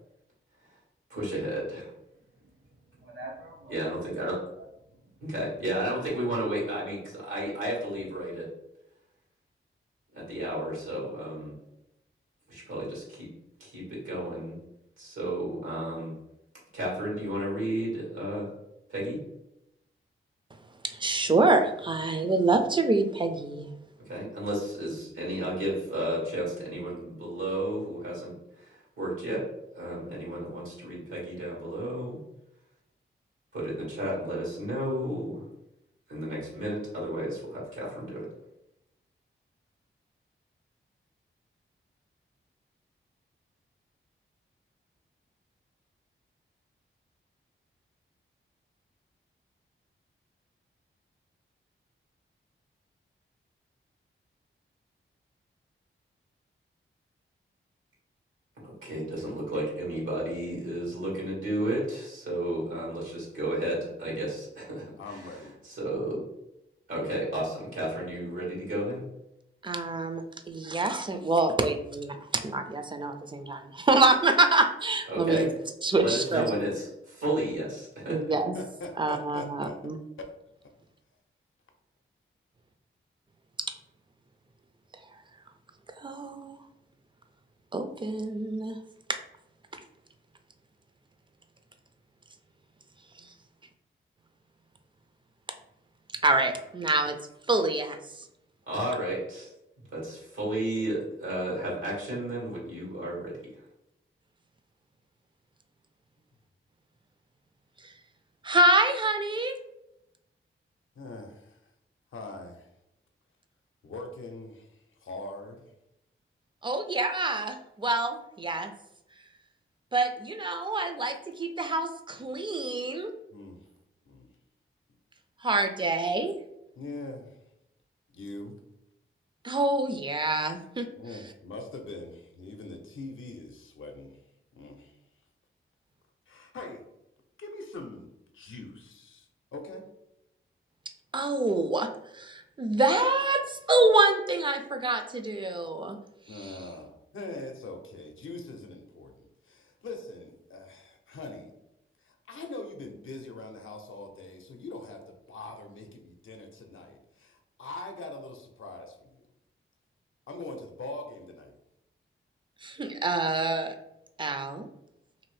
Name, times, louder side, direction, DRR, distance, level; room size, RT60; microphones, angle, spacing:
voice 1, 1.1-1.9 3.7-4.4 5.2-8.5 10.1-11.5 12.5-13.3 13.6-14.6 15.0-16.1 16.7-18.5 18.9-19.2 24.1-29.4 29.7-32.2 33.5-35.4 36.1-38.3 58.6-65.3 65.6-66.2 66.9-69.0 75.1-75.5 76.0-78.3 98.7-99.5 99.9-103.4, right 1 dB, 90° right, -4 dB, 1.2 m, -32 dB
voice 2, 2.3-3.8 4.6-5.3, right 2 dB, 55° right, -3 dB, 0.7 m, -47 dB
voice 3, 20.8-23.7 69.6-75.5 75.8-76.4 78.1-78.6 79.0-80.0 86.0-86.6 87.7-88.8 89.1-89.2 89.7-89.8 96.2-97.2 97.5-98.0 107.8-107.9 108.4-109.6 116.6-118.7 119.9-123.1 125.4-126.3 129.4-130.9 141.1-141.9 142.1-146.0 146.4-146.5 162.6-163.7 164.2-164.7, right 2 dB, 25° right, 7 dB, 0.3 m, -26 dB
voice 4, 65.0-65.6 78.5-79.8 80.2-80.3 93.2-93.3 110.9-111.6 112.1-112.7 113.8-115.6 123.3-123.7 124.1-124.3 126.8-127.4 128.1-128.5 131.0-134.1 134.5-135.0 136.3-136.8 137.4-139.9 146.3-149.1 149.4-151.5 152.0-159.3 160.3-161.6, left 2 dB, 75° left, 4 dB, 0.6 m, -42 dB
2.6 x 2.6 x 3.2 m, 0.85 s
cardioid pair, 65°, 21 cm